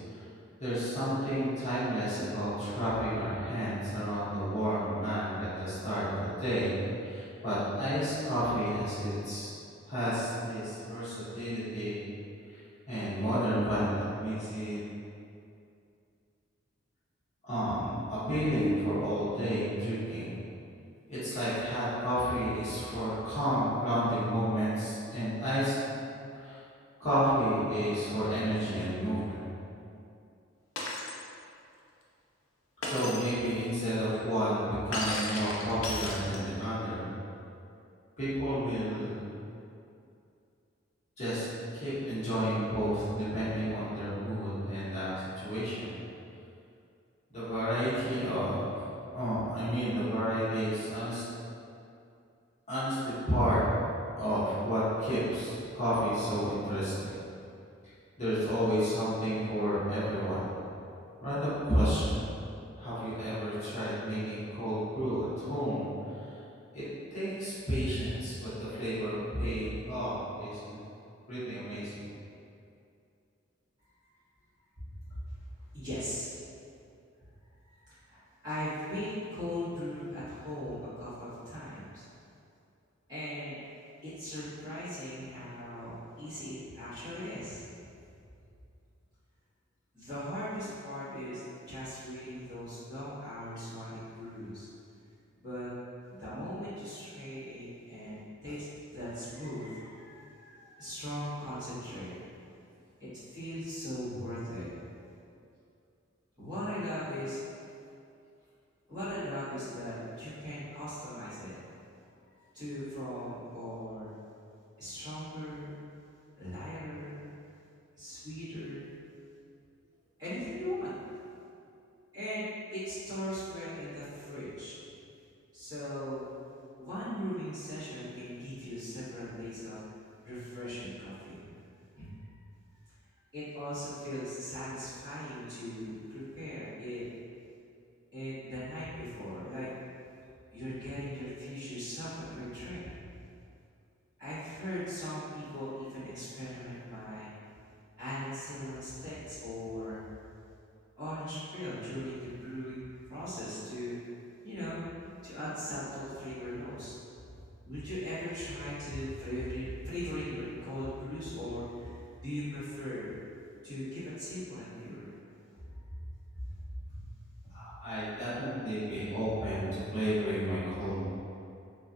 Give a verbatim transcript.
There's something timeless about wrapping our hands around a warm mug at the start of the day, but iced coffee has its has its versatility and modern vibe that makes it um appealing for all day drinking. It's like hot coffee is for calm, grounding moments, and iced coffee is for energy and movement. So maybe instead of one becoming more popular than the other, people will just keep enjoying both depending on their mood and the situation. The variety of, oh, I mean, the variety is honest, honestly part of what keeps coffee so interesting. There's always something for everyone. Random question. Have you ever tried making cold brew at home? It takes patience, but the flavor pay off is in- pretty amazing. Yes, I've made cold brew at home a couple of times, and it's surprising how easy it actually is. The hardest part is just waiting those long hours while it brews. But the moment you strain it and taste that smooth, strong concentrate, it feels so worth it. What I love is what I love is that you can customize it to from or stronger, lighter, sweeter, anything you want. And it stores well in the fridge. So one brewing session can give you several days of refreshing coffee. It also feels satisfying to prepare it it the night before, like you're getting your future self a great drink. I've heard some people even experiment by adding cinnamon sticks or orange peel during the brewing process to, you know, to add subtle flavor notes. Would you ever try to flavor, flavoring your cold brews, or do you prefer to keep it simple and pure? I'd definitely be open to flavoring my cold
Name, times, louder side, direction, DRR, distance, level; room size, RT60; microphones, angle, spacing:
voice 1, 0.6-9.5 9.9-12.0 12.5-14.8 17.4-20.3 21.1-25.7 26.4-26.6 27.0-29.4 32.8-37.1 38.2-39.2 41.2-41.5 41.7-45.9 47.3-48.8 49.1-51.2 52.7-53.6 54.2-57.1 58.2-60.5 61.2-62.2 62.8-66.4 66.7-66.8 67.1-70.8 71.3-72.1 167.5-171.0, equal, 35° left, -14 dB, 1.0 m, -31 dB
Shatter, 30.8-31.2 32.8-33.3 34.9-36.6, left 2 dB, 85° left, 0.5 m, -35 dB
voice 2, 74.8-75.2 75.7-76.4 77.7-82.0 83.1-83.6 84.0-87.6 89.9-94.7 95.4-95.7 96.1-102.1 103.0-104.7 106.4-107.4 108.9-111.5 112.3-114.1 114.8-115.8 116.4-117.3 117.9-118.9 120.2-121.0 122.1-122.4 122.7-124.7 125.5-126.3 126.8-129.8 130.2-131.5 131.9-132.3 133.3-137.0 138.1-139.7 140.5-143.1 144.2-147.3 148.0-150.1 151.0-154.0 154.4-154.8 155.2-156.9 157.6-163.1 163.6-165.1 165.9-166.0 166.5-166.6 166.9-167.1 167.4-167.6, equal, 20° right, -15 dB, 1.4 m, -39 dB
3.2 x 2.3 x 2.6 m, 2.5 s
head